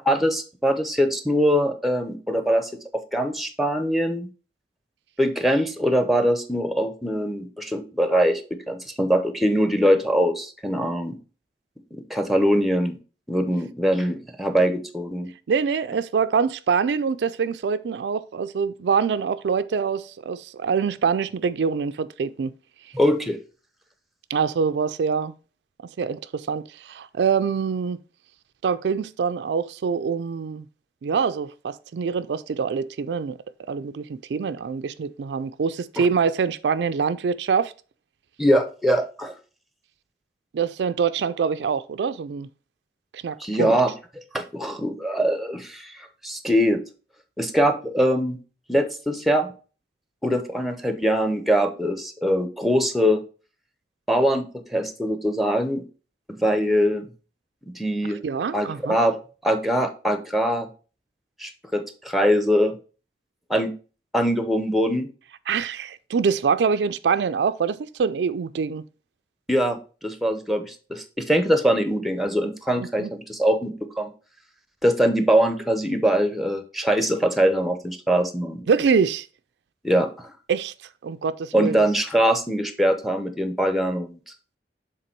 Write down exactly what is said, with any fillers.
War das, war das jetzt nur, ähm, oder war das jetzt auf ganz Spanien begrenzt oder war das nur auf einen bestimmten Bereich begrenzt, dass man sagt, okay, nur die Leute aus, keine Ahnung, Katalonien würden, werden herbeigezogen? Nee, nee, es war ganz Spanien und deswegen sollten auch, also waren dann auch Leute aus, aus allen spanischen Regionen vertreten. Okay. Also war sehr, war sehr interessant. Ähm, da ging es dann auch so um, ja, so faszinierend, was die da alle Themen, alle möglichen Themen angeschnitten haben. Großes Thema ist ja in Spanien Landwirtschaft. Ja, ja. Das ist ja in Deutschland, glaube ich, auch, oder? So ein Knackpunkt. Ja, es geht. Es gab ähm, letztes Jahr oder vor anderthalb Jahren gab es äh, große Bauernproteste sozusagen, weil die ja, Agrar, Agrar, Agrarspritpreise an, angehoben wurden. Ach, du, das war, glaube ich, in Spanien auch. War das nicht so ein E U-Ding? Ja, das war, glaube ich, das, ich denke, das war ein E U-Ding. Also in Frankreich habe ich das auch mitbekommen, dass dann die Bauern quasi überall äh, Scheiße verteilt haben auf den Straßen. Und, wirklich? Ja. Echt? Um Gottes Willen. Und dann Straßen gesperrt haben mit ihren Baggern und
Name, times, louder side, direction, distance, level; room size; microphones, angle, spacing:
voice 1, 0.1-4.3 5.2-8.4 8.7-11.2 11.9-13.0 13.3-15.3 22.9-23.4 36.0-36.1 38.4-39.3 43.4-46.8 47.4-48.4 48.7-49.5 50.2-53.2 54.1-54.5 54.7-55.8 56.3-57.1 57.7-58.2 58.5-59.2 59.4-60.7 61.4-62.8 63.5-63.7 64.1-65.1 69.5-74.1 74.8-78.6 79.8-80.3 81.5-84.2, equal, ahead, 0.7 m, -22 dB
voice 2, 15.5-22.5 24.3-25.3 26.0-28.0 28.6-30.6 31.0-33.4 33.7-37.7 40.5-42.5 43.1-43.7 58.2-59.0 65.5-68.8 72.8-73.1 78.7-79.3 80.5-80.7 81.0-81.8, right 6 dB, 75° right, 0.4 m, -25 dB
6.6 x 3.8 x 4.4 m
head